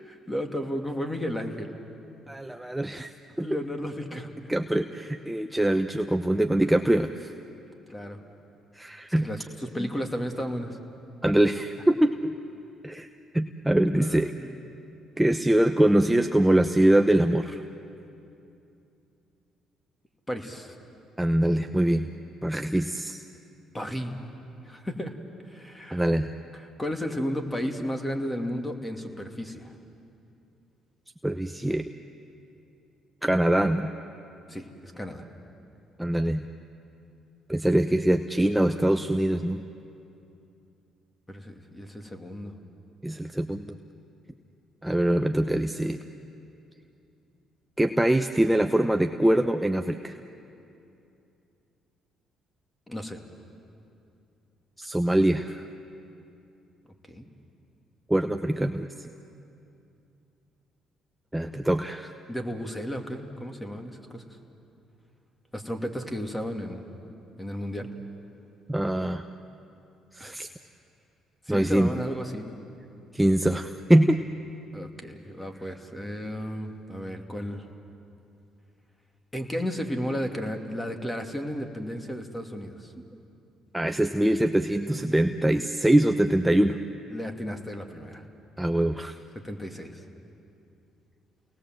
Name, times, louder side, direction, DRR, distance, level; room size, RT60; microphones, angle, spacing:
voice 1, 0.1-1.7 3.4-4.5 7.9-8.2 9.2-10.8 13.9-14.6 20.3-20.7 23.7-24.2 24.6-25.1 25.5-26.1 26.5-29.7 34.5-35.2 41.3-42.5 52.9-53.2 57.1-57.3 62.3-64.2 65.5-66.8 67.4-67.9 70.2-70.3 71.5-72.6 74.7-77.6 79.3-82.9 87.1-88.2 89.4-90.0, equal, 15° left, 5 dB, 2.7 m, -33 dB
voice 2, 2.3-3.1 3.4-3.5 4.5-7.3 8.7-9.3 9.7-9.9 11.2-12.3 12.8-13.1 13.3-14.3 15.2-17.6 21.2-22.1 22.4-23.2 25.9-26.3 31.2-31.9 33.2-33.9 36.0-36.5 37.5-39.6 43.0-43.8 44.8-46.0 47.8-50.1 54.8-55.6 58.1-59.1 61.3-62.1 68.7-69.3 70.1-70.5 71.5-71.9 73.1-74.2 83.7-86.8 88.6-89.2, right 1 dB, 10° right, 7 dB, 0.9 m, -23 dB
29.5 x 19.0 x 7.8 m, 2.7 s
supercardioid pair, 60°, 0 cm